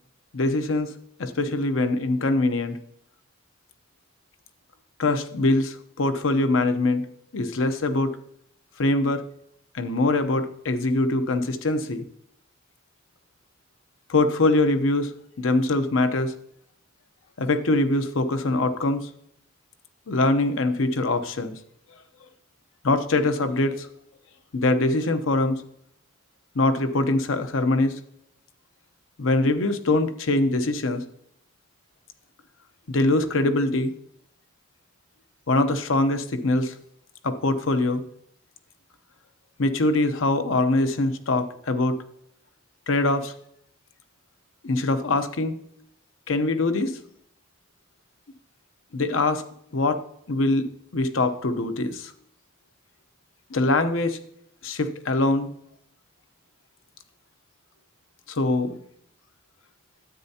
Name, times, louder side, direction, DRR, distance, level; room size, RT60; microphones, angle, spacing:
voice 1, 0.3-0.9 1.2-2.8 5.0-7.0 7.3-8.1 8.8-9.2 9.7-12.1 14.1-15.1 15.4-16.3 17.4-19.1 20.1-21.6 22.8-23.9 24.5-25.6 26.5-28.0 29.2-31.0 32.9-33.9 35.5-36.7 37.2-38.0 39.6-42.0 42.9-43.3 44.6-45.6 46.3-47.0 48.9-49.4 49.7-50.0 50.3-52.1 53.5-54.2 54.6-55.5 58.3-58.8, left 2 dB, 90° left, 8 dB, 0.8 m, -23 dB
10.0 x 8.1 x 2.8 m, 0.70 s
head